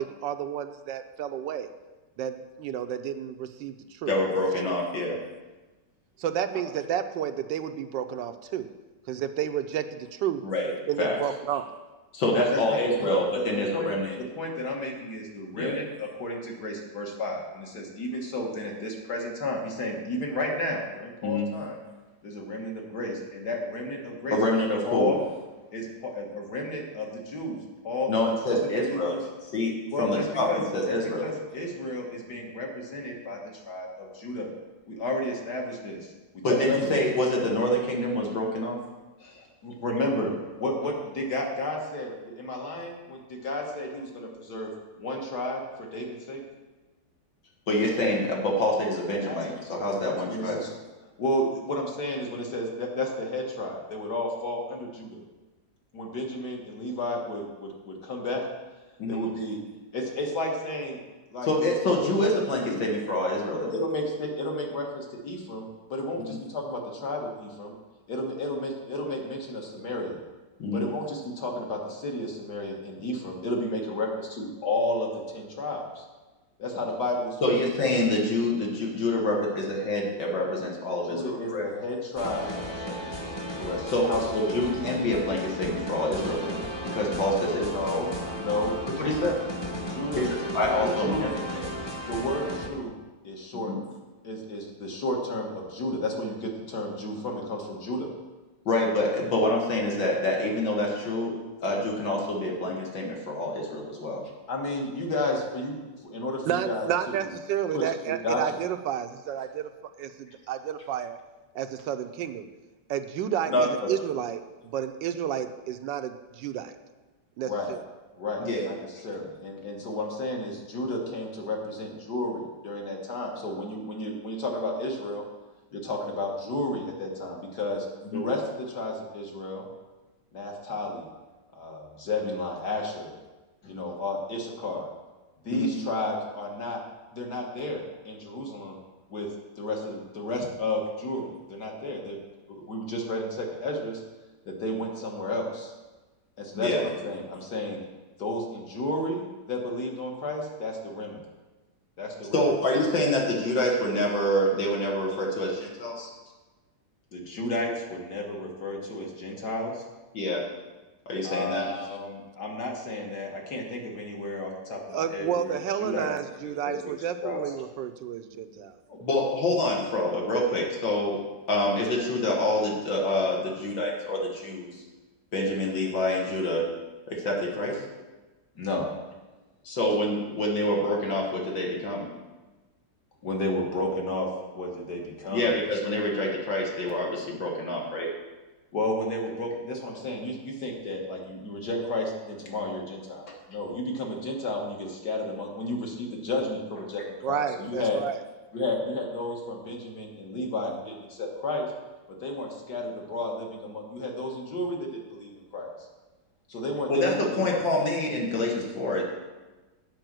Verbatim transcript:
are the ones that fell away, that, you know, that didn't receive the truth. That were broken off, yeah. So that means at that point that they would be broken off too. Because if they rejected the truth, right, then they're broken off. So that's all Israel, but then there's the remnant. The point that I'm making is the remnant, yeah. according to Grace, verse five. And it says, even so, then at this present time, he's saying, even right now, all mm-hmm. the time, there's a remnant of grace. And that remnant of grace, a remnant of who? Is a remnant of the Jews. Paul no, it says Israel. See, well, from the top, it says Israel. Because Israel is being represented by the tribe of Judah. We already established this. We but did you say, was it the northern kingdom was broken off? Remember, what, what did God, God said? Am I lying? Did God say he was going to preserve one tribe for David's sake? But you're saying, but Paul says it's a Benjamite. So how's that one tribe? Well, what I'm saying is when it says that, that's the head tribe, they would all fall under Judah. When Benjamin and Levi would, would, would come back, mm-hmm. they would be. It's it's like saying. Like, so it, so Jew is a blanket statement for all Israel. It'll make it'll make reference to Ephraim, but it won't just be talking about the tribe of Ephraim. It'll it'll make it'll make mention of Samaria, mm-hmm. but it won't just be talking about the city of Samaria and Ephraim. It'll be making reference to all of the ten tribes. That's how the Bible is. So you're saying the Jew the Jew, Judah is the head that represents all of Israel. Is the head tribe. So, so Jew can't be a blanket statement for all Israel because Paul says it. No, no. What he said? I also know the word Jew is short. Is is the short term of Judah. That's where you get the term Jew from. It comes from Judah. Right, but but what I'm saying is that that even though that's true, uh, Jew can also be a blanket statement for all Israel as well. I mean, you guys, for you, in order for not you guys not to necessarily that it, it identifies. It's an identify. It's an identifier as the Southern Kingdom. A Judite no, is an Israelite, but an Israelite is not a Judite necessarily. Right, right, yeah. Not necessarily. And, and so what I'm saying is Judah came to represent Jewry during that time. So when you when you when you're talking about Israel, you're talking about Jewry at that time because mm-hmm. the rest of the tribes of Israel, Naphtali, uh, Zebulun, Asher, you know, uh, Issachar, these mm-hmm. tribes are not they're not there in Jerusalem with the rest of the rest of Jewry. They're not there. They're, we just read in Second Esdras that they went somewhere else. And so that's yeah. what I'm saying. I'm saying those in Jewry that believed on Christ, that's the remnant. That's the So remnant. Are you saying that the Judites were never, they were never referred to as Gentiles? The Judites were never referred to as Gentiles? Yeah. Are you saying um, that? I'm not saying that. I can't think of anywhere off the top of my uh, head. Well, the Hellenized Judites were definitely referred to as Gentiles. But hold on, Fro, real quick. So, um, is it true that all the uh, the Judites or the Jews, Benjamin, Levi, and Judah, accepted Christ? No. So when when they were broken off, what did they become? When they were broken off, what did they become? Yeah, because when they rejected Christ, they were obviously broken off, right? Well, when they were broken, that's what I'm saying. You you think that like you, you reject Christ and tomorrow you're a Gentile. No, you become a Gentile when you get scattered among, when you receive the judgment for rejecting Christ. Right, so you that's had, right. You had, you had those from Benjamin and Levi who didn't accept Christ, but they weren't scattered abroad living among, you had those in Jewry that didn't believe in Christ. So they weren't. Well, that's the point Paul made in Galatians four.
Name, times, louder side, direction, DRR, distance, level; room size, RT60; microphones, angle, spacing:
voice 1, 0.0-1.7 2.2-4.1 4.6-4.8 6.2-8.7 9.1-10.4 10.9-11.6 106.5-109.7 110.0-111.2 111.5-112.5 112.9-116.7 117.4-117.8 164.9-168.8 197.2-198.2, right 9 dB, 80° right, 8 dB, 1.3 m, -31 dB
voice 2, 4.1-5.2 10.4-10.7 11.0-11.2 12.1-14.1 15.5-15.8 21.2-21.5 24.3-25.1 28.1-29.2 29.5-31.3 36.4-38.8 47.7-50.6 59.0-59.2 61.4-63.7 66.3-66.4 70.6-70.8 77.4-81.6 83.9-86.6 86.9-87.9 89.0-89.4 90.5-91.3 93.7-93.8 98.7-101.4 101.6-104.2 113.5-113.7 118.4-118.6 128.1-128.2 133.6-133.7 135.5-135.7 146.6-146.8 152.3-156.1 160.1-160.4 161.1-161.7 169.0-171.2 171.5-174.8 175.3-176.7 177.1-177.8 179.6-182.1 185.3-188.1 206.9-209.0, left 1 dB, 85° left, -1 dB, 2.5 m, -26 dB
voice 3, 12.4-21.8 22.2-24.4 24.8-25.2 25.7-29.2 29.9-34.5 34.9-36.1 36.5-36.9 39.2-44.7 45.0-46.4 49.2-49.4 50.0-50.7 51.2-55.2 55.9-58.5 59.1-59.6 59.9-61.0 61.3-61.7 62.0-62.3 62.7-62.8 63.7-67.7 68.1-70.2 70.7-76.0 76.6-77.6 81.0-84.6 87.4-88.1 88.4-89.2 89.8-90.3 90.8-91.3 92.1-92.9 93.2-93.7 94.2-98.1 104.5-106.9 107.2-107.3 107.7-107.8 108.2-108.6 117.4-117.7 118.1-125.2 125.7-127.9 128.1-129.6 130.3-131.1 131.6-133.1 133.7-134.9 135.4-136.8 137.1-138.8 139.1-139.3 139.6-142.2 142.5-144.0 144.5-145.7 146.4-147.8 148.2-151.3 152.0-152.9 157.1-159.8 161.2-166.1 166.4-167.5 178.6-178.9 183.2-185.5 188.7-198.0 198.5-201.7 202.2-205.7 206.5-207.7, left 1 dB, 60° left, 0 dB, 2.1 m, -32 dB
sound 1, 82.2-92.7, equal, 20° left, 0.8 m, -35 dB
9.1 x 5.3 x 7.4 m, 1.2 s
omnidirectional pair, 2.0 m